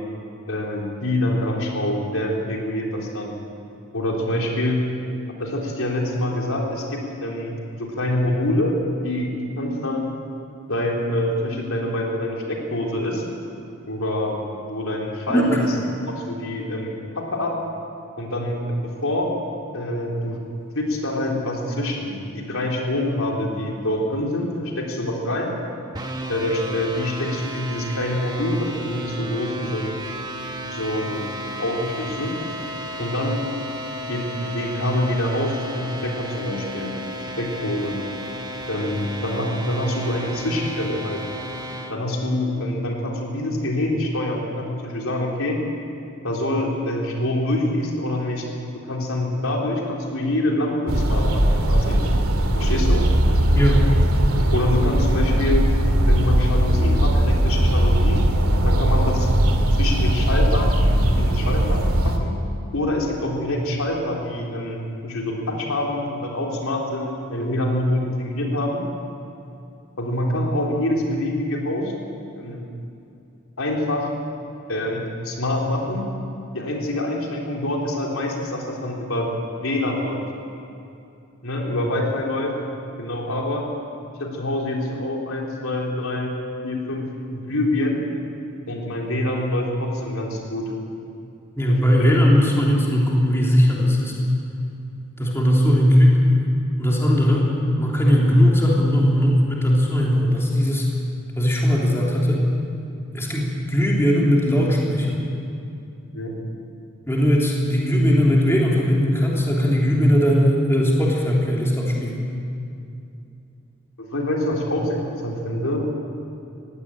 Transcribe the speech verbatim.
äh, die dann darauf schauen, wer reguliert das dann. Oder zum Beispiel, das hatte ich dir ja letztes Mal gesagt, es gibt ähm, so kleine Module, die kannst dann dein, äh, zum Beispiel deine, wo deine Steckdose ist oder wo dein Schalter ist, machst du die ähm, Kappe ab und dann äh, bevor äh, du klipst da halt was zwischen die drei Stromkabel, die dort drin sind, steckst du was rein, äh, die steckst du in dieses kleine Modul, also nicht so groß wie so, so Autoschlüssel und dann den, den Kabel wieder raus zum Stecker zum Beispiel, Steckdose. Ähm, dann, dann hast du eine Zwischenstelle. Dann, hast du, ähm, dann kannst du dieses Gerät steuern. Dann kannst du zum Beispiel sagen, okay, da soll äh, Strom durchfließen oder nicht. Du kannst dann dadurch kannst du jede Lampe smart machen. Verstehst du? Ja. Oder du kannst zum Beispiel, wenn man Jalousien hat, elektrische Jalousien, dann kann man das zwischen den Schalter, den Schalter packen. Oder es gibt auch direkt Schalter, die ähm, so Touch haben und dann auch smart sind, wenn wir dann integriert haben. Also man kann auch jedes beliebige Haus ähm, einfach ähm, smart machen. Die einzige Einschränkung dort ist halt meistens, dass das dann über W L A N läuft. Ne? Über Wi-Fi läuft, genau, aber ich habe zu Hause jetzt auch eins, zwei, drei, vier, fünf Glühbirnen und mein W L A N läuft trotzdem ganz gut. Ja, bei W L A N muss man jetzt nur gucken, wie sicher das ist. Dass man das so hinkriegt. Und das andere, man kann ja genug Sachen noch, noch mit dazu einbauen. Das ist dieses, was ich schon mal gesagt hatte, es gibt Glühbirnen mit Lautsprechern. Ja. Wenn du jetzt die Glühbirne mit W L A N verbinden kannst, dann kann die Glühbirne deine äh, Spotify-Playlist abspielen. Weißt du, was ich auch sehr interessant finde?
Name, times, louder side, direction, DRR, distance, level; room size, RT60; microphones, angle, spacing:
voice 1, 0.5-3.3 3.9-4.9 5.4-8.8 9.0-10.1 10.7-13.2 13.9-15.7 16.1-17.6 18.2-19.3 19.7-20.4 20.7-25.5 26.3-30.0 30.7-31.3 31.6-32.3 33.0-33.5 34.1-36.9 37.2-38.0 38.7-41.2 41.9-45.6 46.2-48.5 48.9-52.0 52.6-53.1 54.5-55.7 56.1-58.2 58.6-59.3 59.7-60.7 61.2-62.4 62.7-68.9 70.0-71.9 72.4-72.6 73.6-74.1 74.7-76.0 76.5-79.3 79.6-80.2 81.4-82.5 83.0-83.7 84.2-86.4 86.6-88.0 88.7-90.7 91.7-92.3 106.1-106.4 114.0-115.9, left 1 dB, 75° left, -1 dB, 3.7 m, -25 dB
voice 2, 15.3-15.6 53.5-53.8 91.6-94.2 95.2-96.1 96.8-100.9 101.4-102.4 103.1-105.2 107.1-112.2, equal, 10° left, -4 dB, 3.2 m, -19 dB
sound 1, 25.9-42.0, equal, 20° right, 1.2 m, -33 dB
sound 2, 50.9-62.2, right 1 dB, 90° right, 2.4 m, -19 dB
21.5 x 16.5 x 8.9 m, 2.7 s
head